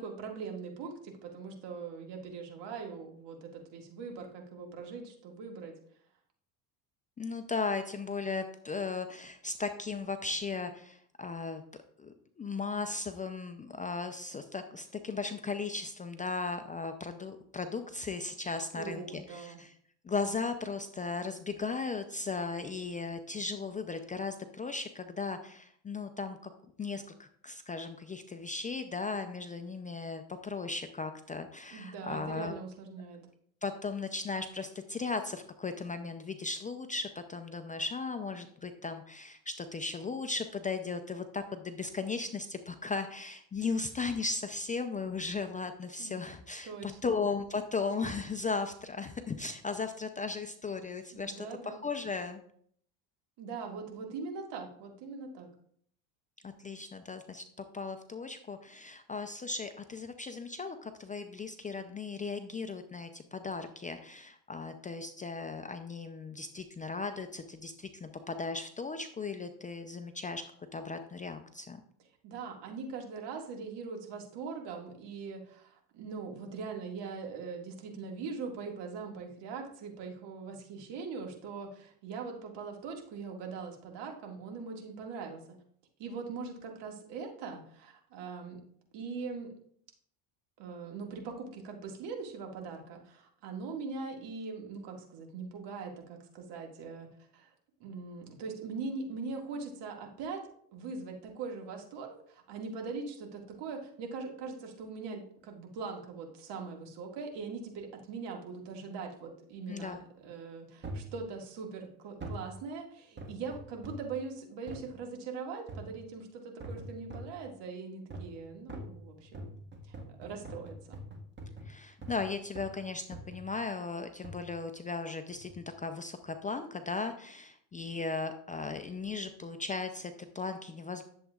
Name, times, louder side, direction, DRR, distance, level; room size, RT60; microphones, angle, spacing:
voice 1, 0.0-5.7 18.8-19.6 31.7-33.3 46.0-46.2 46.6-47.2 51.1-51.8 53.4-55.5 72.2-85.6 86.0-88.6 88.9-89.5 90.6-97.5 97.8-100.4 100.7-119.6 119.9-121.0, right 4 dB, 60° right, 2 dB, 2.1 m, -41 dB
voice 2, 7.2-11.6 12.0-19.7 20.0-26.4 26.8-32.5 33.6-52.4 56.4-70.4 70.7-71.8 109.7-110.0 121.6-131.0, left 4 dB, 15° left, 7 dB, 0.5 m, -37 dB
sound 1, 110.8-111.1 112.2-112.5 113.2-114.1 114.7-114.9 115.7-116.0 116.6-117.4 118.1-118.4 118.7-122.3 122.5-122.8 123.1-123.5 124.2-124.5 125.3-125.6 126.2-126.3, right 1 dB, 25° right, 1.6 m, -44 dB
11.0 x 7.3 x 2.4 m, 0.62 s
supercardioid pair, 95°, 47 cm